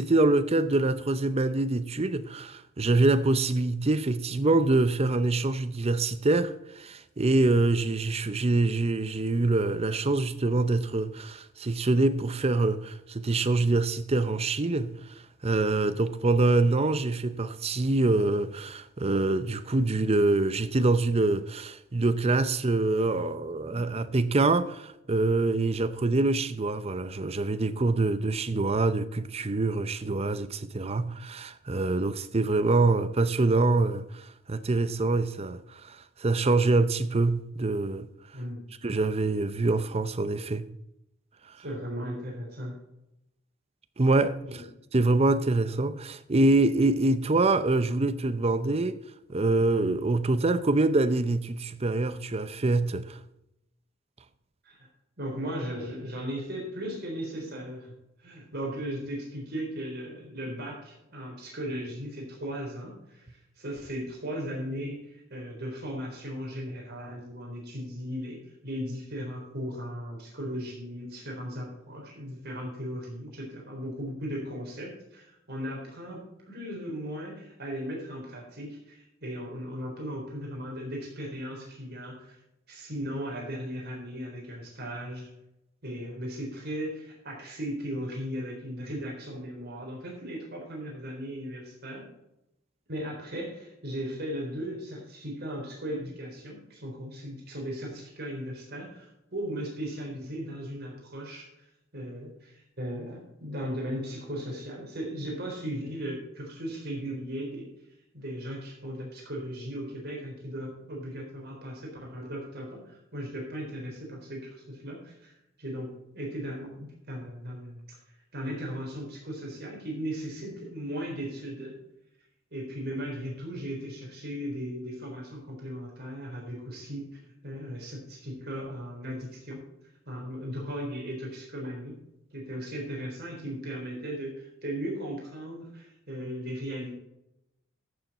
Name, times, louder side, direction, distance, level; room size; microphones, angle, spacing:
voice 1, 0.0-38.1 38.8-40.7 44.0-44.6 44.9-49.0 49.3-53.2, right 2 dB, 30° right, 0.6 m, -25 dB
voice 2, 38.3-38.6 41.6-42.8 44.4-44.6 54.6-54.9 55.2-57.9 58.2-76.2 76.5-82.4 82.7-85.3 85.8-92.0 92.9-101.5 101.9-107.7 108.1-115.3 115.6-115.9 116.1-118.0 118.3-121.7 122.5-129.6 130.1-132.0 132.3-136.9, equal, 50° right, 3.9 m, -37 dB
14.0 x 6.8 x 4.2 m
head